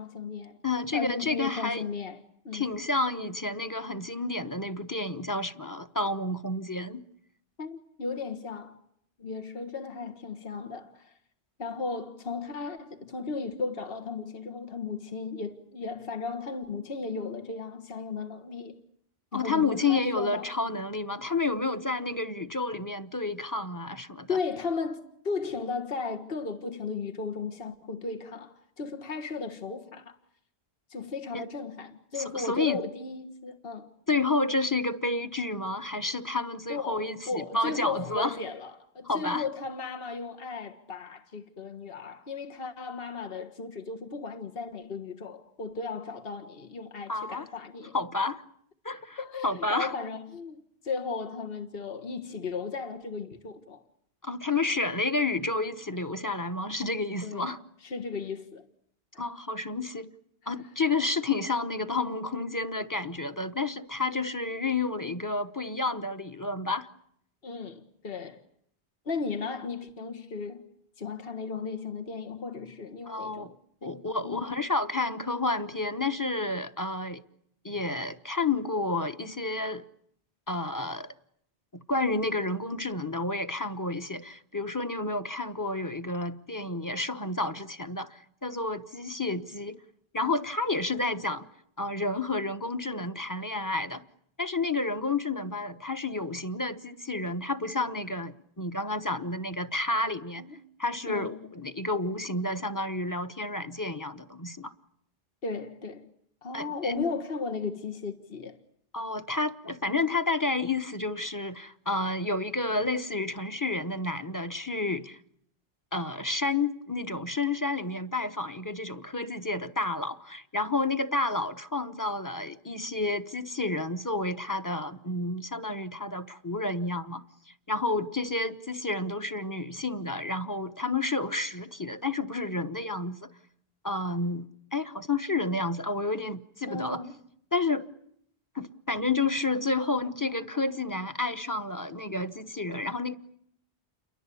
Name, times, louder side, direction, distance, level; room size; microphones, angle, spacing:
voice 1, 0.0-0.6 0.9-2.6 7.6-8.8 9.2-11.2 11.6-18.8 19.3-20.5 24.3-30.2 30.9-33.9 36.7-48.0 49.2-53.8 57.2-57.6 57.8-58.7 65.0-65.2 67.4-68.4 69.0-70.6 71.0-73.5 73.8-74.5 100.4-100.6 101.0-101.5 105.4-106.1 106.4-108.6 136.7-137.2, left 4 dB, 65° left, 1.8 m, -35 dB
voice 2, 0.6-1.9 2.5-7.1 19.3-24.4 31.3-31.5 32.1-32.8 34.1-38.4 39.0-39.4 47.1-47.5 47.9-48.4 48.8-49.9 54.2-57.6 59.2-60.1 60.5-66.9 73.1-73.5 73.8-77.2 77.6-79.8 80.5-81.1 81.7-89.8 90.1-91.5 91.8-94.0 94.4-100.4 100.8-104.7 106.5-107.1 108.9-115.2 115.9-127.2 127.7-133.3 133.8-137.0 137.5-137.9 138.5-143.1, left 3 dB, 20° left, 1.1 m, -30 dB
29.5 x 23.0 x 8.5 m
omnidirectional pair, 1.1 m